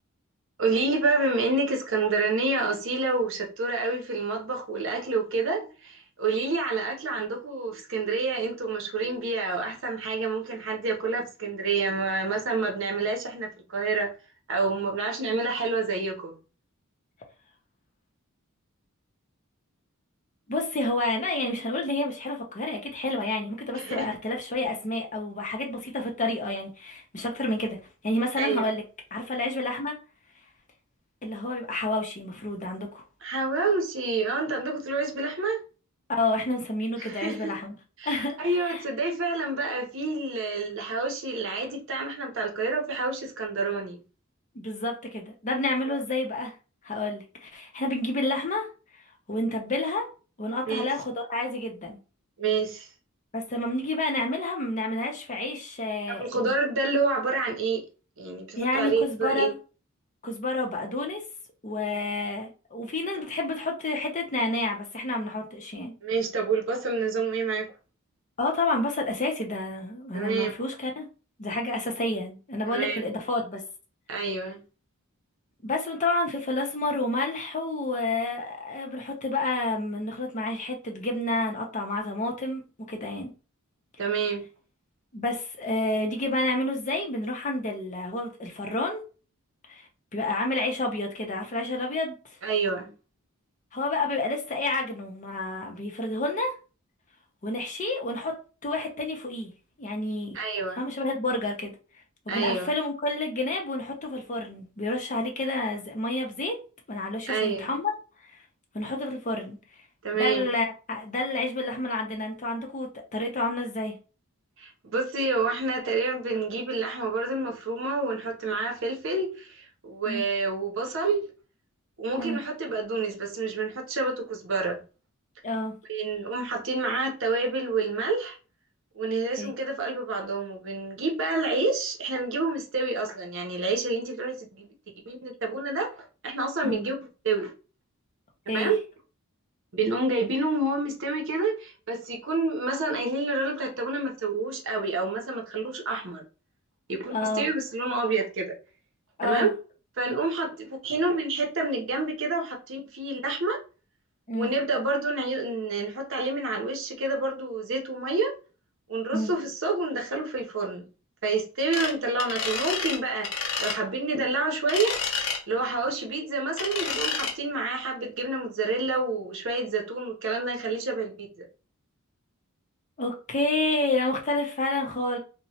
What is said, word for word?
قوليلي بقى، بما انك اسكندرانية أصيلة وشطورة قوي في المطبخ والأكل وكده، قوليلي على أكل عندكم في اسكندرية انتوا مشهورين بيه، أو أحسن حاجة ممكن حد ياكلها في اسكندرية، ما مثلا ما بنعملهاش احنا في القاهرة، أو ما بنعرفش نعملها حلوة زيكم. بصي، هو لا يعني مش هنقول ان هي مش حلوه في القاهره، اكيد حلوه يعني. ممكن تبقى بس تبقى اختلاف شويه اسماء او حاجات بسيطه في الطريقه يعني، مش اكتر من كده. يعني مثلا هقول أيوة. لك، عارفه العيش باللحمه اللي هو بيبقى حواوشي المفروض عندكم؟ حواوشي، اه انت عندكم ترويش بلحمة؟ اه، احنا مسمينه كده عيش باللحمه. ايوه تصدقي فعلا بقى في ال- الحواوشي العادي بتاعنا احنا بتاع القاهرة، وفي حواوشي اسكندراني. بالظبط كده. ده بنعمله ازاي بقى؟ هقول لك. احنا بنجيب اللحمه ونتبلها ونقطع عليها ماشي. خضار عادي جدا. ماشي. بس لما بنيجي بقى نعملها ما بنعملهاش في عيش طب آه، الخضار ده اللي هو عبارة عن ايه؟ يعني بتحطوا يعني عليه خضار ايه؟ كزبره كزبرة وبقدونس و... وفي ناس بتحب تحط حتة نعناع، بس احنا ما بنحطش يعني. ماشي. طب والبصل نظامه ايه معاكم؟ اه طبعا، بصل اساسي ده. انا ما تمام. فيهوش كده. دي حاجة اساسية، انا بقولك في تمام. الاضافات بس. ايوه. بس طبعا فلفل اسمر وملح، وبنحط بقى نخلط معاه حتة جبنة، نقطع معاه طماطم وكده يعني. تمام. بس آه نيجي بقى نعمله ازاي. بنروح عند ال... هو الفران. بيبقى عامل عيش ابيض كده، عارفه العيش الابيض؟ ايوه. هو بقى بيبقى لسه ايه عجنه، ما بيفرده ونحشيه ونحط واحد تاني فوقيه يعني. ايوه. فاهمة؟ شبه البرجر كده. ايوه. وبنقفله من كل الجناب ونحطه في الفرن، بيرش عليه كده ز- ميه بزيت ونعلوش عشان ايوه. يتحمر. ونحطه في الفرن. ده ال... تمام. ده العيش باللحمه اللي عندنا. انتوا عندكم ط- طريقته عامله ازاي؟ بصي، هو احنا تقريبا بنجيب اللحمة برضه المفرومة ونحط معاها فلفل مم. و- وبصل، وممكن مم. نحط بقدونس بس مش بنحط شبت وكزبرة. اه. بنقوم حاطين معاها التوابل والملح، ونهرسهم اوكي. كده في قلب بعضهم. وبنجيب بقى العيش، احنا بنجيبه مستوي اصلا، يعني العيش اللي انت بتروحي تجيبي- تجيبيه من التابونة ده احنا اصلا مم. بنجيبه مستوي. تمام. اوكي. بنقوم جايبينه وهو مستوي كده، بس يكون مثلا قايلين للراجل بتاع التابونة ما تسويهوش قوي، او مثلا ما تخلوش احمر، يكون مستوي اه. بس لونه ابيض كده. تمام. اه. فنقوم حط فاتحينه من حتة من الجنب كده، وحاطين فيه اللحمة، مم. ونبدأ برضو نعي- ن- نحط عليه من على الوش كده برضو زيت ومية، ونرصه في مم. الصاج وندخله في الفرن فيستوي ونطلعه ناكله. ممكن بقى لو حابين ندلعه شوية، اللي هو حواوشي بيتزا مثلا، بنقوم حاطين معاه حبة جبنة موتزاريلا وشوية زيتون، والكلام ده يخليه شبه البيتزا. اوكي، ده مختلف فعلا خالص.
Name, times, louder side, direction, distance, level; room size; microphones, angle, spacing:
voice 1, 0.6-14.1 14.5-16.4 23.7-24.1 28.4-28.6 33.2-35.6 37.0-37.5 38.0-44.0 45.9-46.0 50.7-50.9 52.4-52.9 56.1-57.8 58.2-59.5 66.0-67.7 70.1-70.5 72.7-73.0 74.1-74.6 84.0-84.4 92.4-92.9 100.3-100.8 102.3-102.7 107.3-107.7 110.0-110.5 114.6-121.3 122.0-124.8 125.9-128.4 128.9-134.7 135.1-136.9 137.2-137.5 138.5-138.8 139.7-146.2 146.9-148.5 149.2-149.5 150.0-153.6 154.3-158.3 158.9-160.8 161.2-165.0 165.5-171.4, right 3 dB, 60° right, 0.7 m, -28 dB
voice 2, 20.5-27.8 28.0-28.8 29.1-30.0 31.2-33.0 36.1-37.8 38.1-38.8 44.5-46.5 46.8-48.7 49.3-50.1 50.4-52.0 53.3-56.5 58.6-59.5 60.2-61.2 61.6-65.9 68.4-71.0 71.4-73.6 75.6-82.6 82.9-83.3 85.1-89.0 89.7-92.1 93.7-96.6 97.4-98.3 98.6-99.5 99.8-100.4 100.7-101.7 102.3-106.6 106.9-107.9 108.2-108.3 108.7-109.6 110.1-114.0 120.1-120.2 122.2-122.4 125.4-125.7 129.4-129.5 136.6-136.9 138.5-138.7 147.1-147.5 149.2-149.5 154.3-154.5 159.1-159.3 173.0-175.2, left 2 dB, 35° left, 0.6 m, -29 dB
sound 1, 161.7-161.9 162.2-163.0 163.2-163.8 164.7-165.4 166.6-167.3, left 5 dB, 75° left, 0.7 m, -29 dB
2.9 x 2.1 x 2.7 m
head